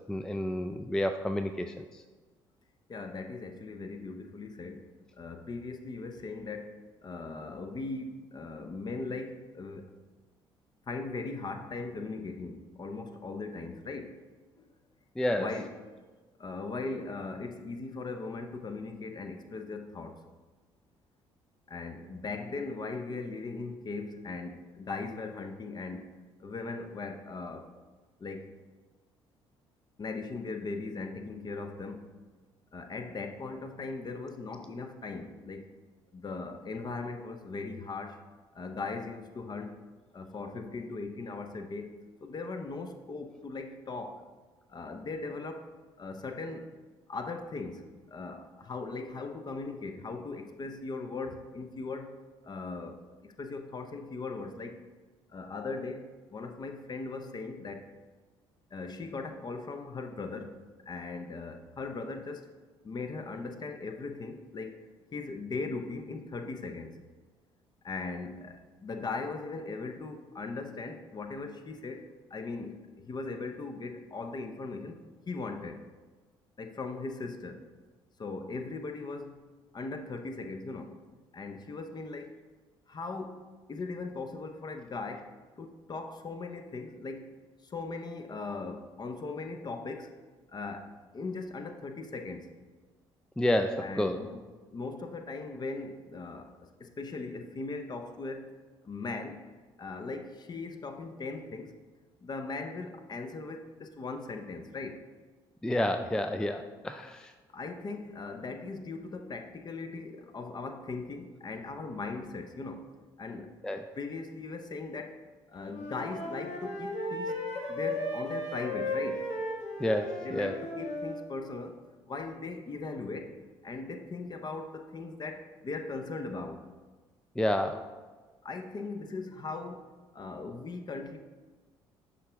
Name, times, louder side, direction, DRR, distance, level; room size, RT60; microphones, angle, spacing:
voice 1, 0.1-2.0 15.2-15.5 93.4-94.2 105.6-107.3 113.6-113.9 119.8-120.6 127.4-127.9, left 1 dB, 5° left, 7 dB, 0.4 m, -30 dB
voice 2, 2.9-9.9 10.9-14.2 15.4-15.7 16.4-20.2 21.7-27.7 28.2-28.6 30.0-32.2 32.7-35.7 36.1-38.2 38.5-39.8 40.1-41.9 42.2-44.2 44.7-46.7 47.1-52.1 52.4-54.8 55.3-57.9 58.7-60.6 60.9-62.5 62.8-64.8 65.1-67.0 67.8-72.1 72.3-75.0 75.3-75.8 76.6-77.6 78.2-79.4 79.7-81.0 81.3-82.4 82.9-87.3 87.6-90.2 90.5-92.5 93.8-94.4 94.7-98.5 98.8-99.4 99.8-101.8 102.2-105.0 107.5-112.9 113.2-113.6 114.0-115.2 115.5-117.3 117.7-119.3 120.2-121.8 122.0-123.4 123.6-126.7 128.4-131.2, left 3 dB, 30° left, 7 dB, 0.7 m, -39 dB
Wind instrument woodwind instrument, 115.6-121.2, left 1 dB, 50° left, 1.6 m, -35 dB
11.0 x 3.8 x 3.4 m, 1.3 s
figure-of-eight pair, 50°, 14 cm